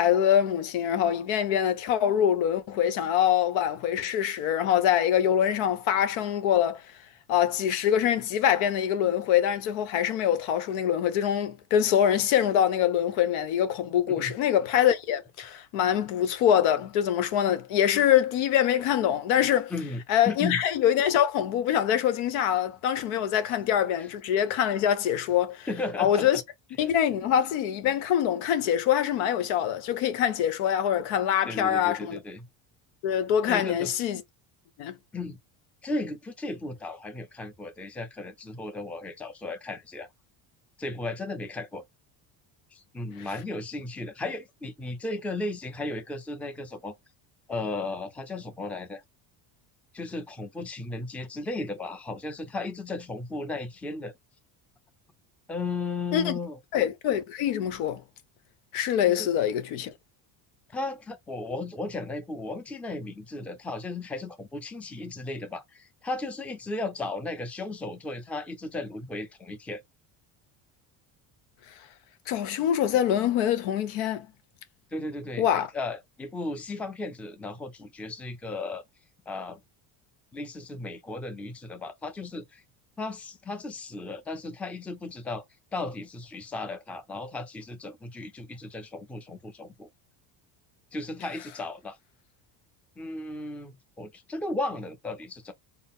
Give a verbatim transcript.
孩子的母亲，然后一遍一遍的跳入轮回，想要挽回事实，然后在一个游轮上发生过了。啊、几十个甚至几百遍的一个轮回，但是最后还是没有逃出那个轮回，最终跟所有人陷入到那个轮回里面的一个恐怖故事。那个拍的也蛮不错的，就怎么说呢，也是第一遍没看懂，但是，嗯呃，因为有一点小恐怖，不想再受惊吓了，当时没有再看第二遍，就直接看了一下解说。啊，我觉得其实一电影的话，自己一边看不懂，看解说还是蛮有效的，就可以看解说呀，或者看拉片儿对对对啊什么的，对对对，对，多看一那个的点细节。嗯，这个不这部岛我还没有看过，等一下可能之后的我可以找出来看一下。这部还真的没看过，嗯，蛮有兴趣的。还有你你这个类型还有一个是那个什么，呃，它叫什么来着？就是恐怖情人节之类的吧，好像是他一直在重复那一天的。嗯，嗯，对对，可以这么说，是类似的一个剧情。他他我我我讲那一部我忘记那个名字的，他好像是还是恐怖侵袭之类的吧。他就是一直要找那个凶手，所以他一直在轮回同一天。找凶手在轮回的同一天，对对对对，一哇，呃一部西方片子，然后主角是一个呃类似是美国的女子的吧，她就是她死她是死了，但是她一直不知道到底是谁杀了她，然后她其实整部剧就一直在重复重复重复，就是她一直找的。嗯，我真的忘了到底是怎么。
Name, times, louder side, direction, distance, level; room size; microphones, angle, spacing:
voice 1, 0.0-6.8 7.3-19.7 20.1-25.7 26.0-26.4 26.8-32.2 33.0-34.2 34.8-35.0 56.1-56.3 56.7-58.0 58.7-59.9 72.3-74.3 75.4-75.7, left 10 dB, 80° left, 0.9 m, -24 dB
voice 2, 19.7-20.6 24.0-24.1 25.7-26.3 31.5-32.5 33.5-33.9 35.1-35.4 35.8-40.1 40.8-41.8 42.7-46.9 47.5-49.0 49.9-54.1 55.5-56.6 59.1-59.3 60.7-69.8 74.9-78.8 79.3-79.6 80.3-82.6 83.0-85.4 85.7-89.9 90.9-92.0 93.0-95.5, left 2 dB, 5° left, 0.5 m, -35 dB
4.0 x 2.0 x 3.6 m
cardioid pair, 115°, 47 cm